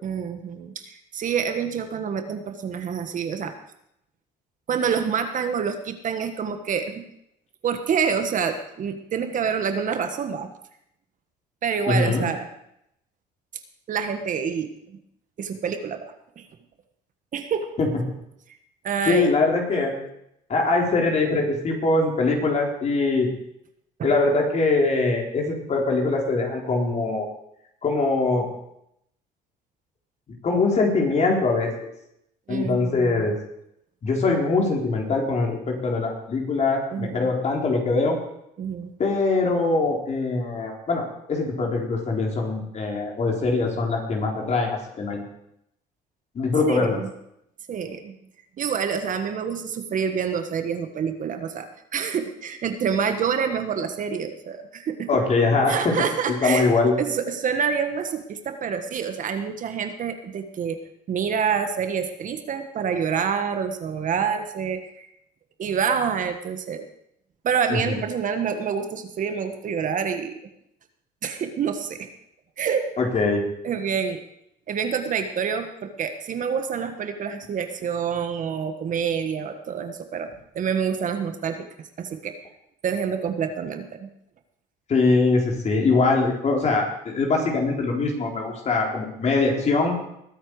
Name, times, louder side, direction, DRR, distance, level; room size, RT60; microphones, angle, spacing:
voice 1, 0.0-3.5 4.7-7.0 7.6-10.5 11.6-12.5 13.9-15.0 15.4-16.5 17.3-17.7 18.8-19.3 24.0-24.1 32.5-33.3 36.9-37.3 38.6-38.9 46.7-47.1 47.7-48.2 48.6-55.2 55.7-56.7 57.0-60.8 61.1-65.1 65.6-66.9 67.4-70.4 71.2-72.1 72.6-72.9 73.6-74.2 74.7-80.3 80.5-81.7 82.0-82.4 82.8-84.1, right 7 dB, 50° right, 7 dB, 1.5 m, -27 dB
voice 2, 11.9-12.3 17.8-17.9 19.1-19.9 20.5-23.3 24.0-27.3 27.8-28.5 30.4-31.9 32.5-33.4 34.0-38.2 39.0-45.2 46.3-47.0 55.1-55.9 56.4-57.0 67.7-68.0 73.0-73.4 84.9-90.0, left 3 dB, 40° left, 0 dB, 4.2 m, -22 dB
20.5 x 8.8 x 4.9 m, 0.77 s
cardioid pair, 95°, 17 cm